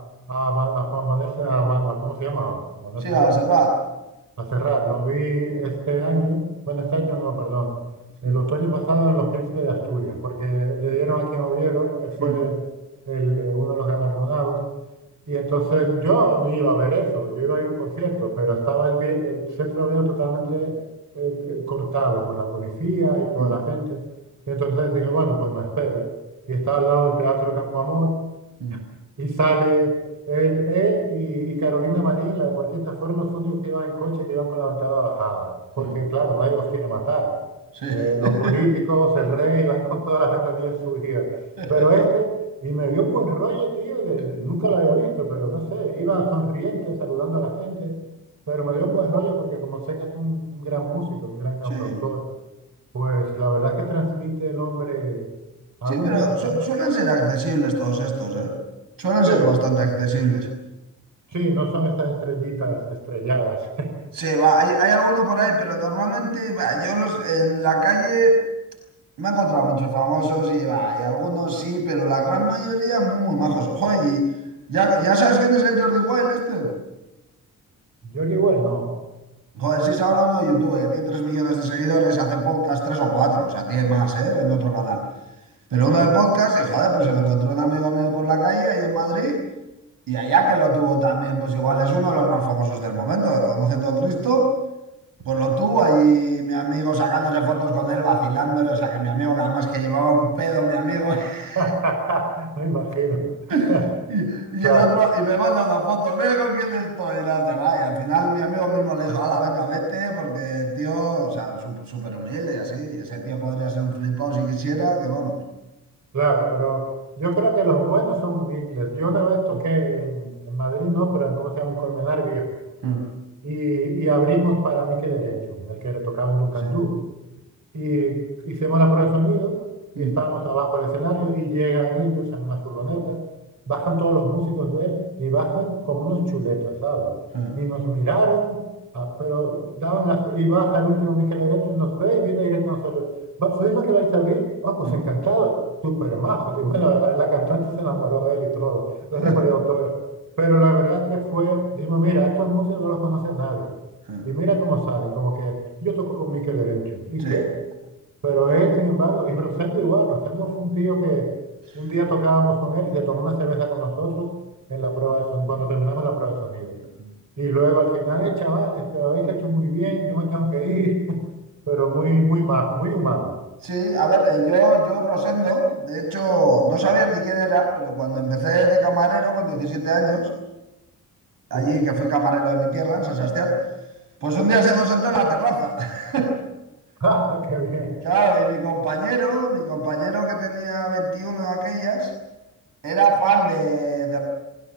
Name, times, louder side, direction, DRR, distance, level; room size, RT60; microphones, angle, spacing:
voice 1, 0.3-3.4 4.4-7.7 8.2-12.6 13.1-14.6 15.3-20.8 21.1-24.0 24.5-26.1 26.5-28.2 29.2-35.5 35.8-37.4 37.9-41.3 41.7-48.0 48.5-52.2 52.9-55.3 55.8-56.6 59.3-59.5 61.3-63.9 78.0-79.0 101.6-103.3 103.7-103.9 104.6-104.9 116.1-116.9 117.2-122.5 123.4-126.9 127.7-129.6 130.0-133.2 133.7-137.1 137.5-138.6 138.9-143.1 143.4-148.9 149.1-149.9 150.4-153.7 154.2-157.6 158.2-161.3 161.7-164.3 164.7-166.8 167.4-171.2 171.7-173.3 181.5-181.7 187.0-188.0, right 3 dB, 65° right, 3 dB, 5.6 m, -22 dB
voice 2, 3.0-3.7 8.2-8.4 12.2-12.4 23.4-23.6 28.6-28.8 35.8-36.0 37.7-38.6 41.6-41.7 51.7-52.1 55.9-58.6 59.0-60.5 64.1-68.4 69.2-74.3 74.7-76.7 79.6-85.0 85.7-89.4 90.1-94.5 95.3-101.6 103.5-103.7 104.1-115.4 122.8-123.1 126.6-126.8 130.0-130.2 137.3-137.6 144.9-145.0 149.2-149.4 154.1-154.3 157.2-157.5 167.0-167.1 173.6-180.3 181.5-183.6 184.2-186.3 188.0-192.1 192.8-194.2, right 3 dB, 85° right, 4 dB, 5.8 m, -21 dB
25.0 x 16.5 x 8.9 m, 0.99 s
cardioid pair, 100°, 33 cm